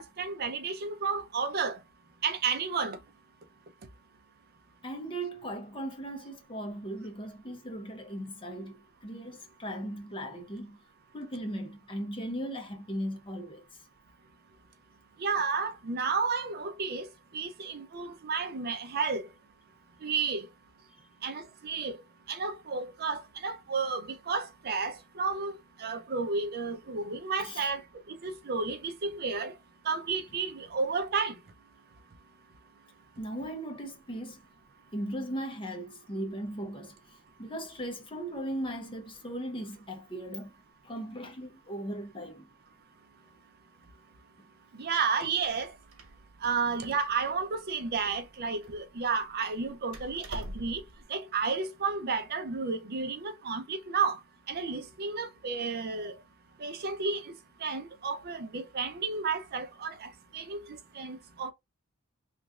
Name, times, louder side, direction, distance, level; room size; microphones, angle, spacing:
voice 1, 0.0-1.8 2.2-3.0 15.2-19.3 20.0-20.5 21.2-22.0 22.3-29.5 29.8-31.4 44.7-45.7 46.4-50.8 51.1-54.2 54.5-56.2 56.6-57.3 57.6-61.5, right 5 dB, 50° right, 0.5 m, -32 dB
voice 2, 4.8-10.8 11.1-13.7 27.4-27.6 33.2-34.4 34.9-37.0 37.4-40.5 40.8-42.5, right 1 dB, 25° left, 0.8 m, -38 dB
Door, 45.4-51.0, right 1 dB, 85° right, 1.2 m, -47 dB
3.0 x 2.5 x 3.5 m
head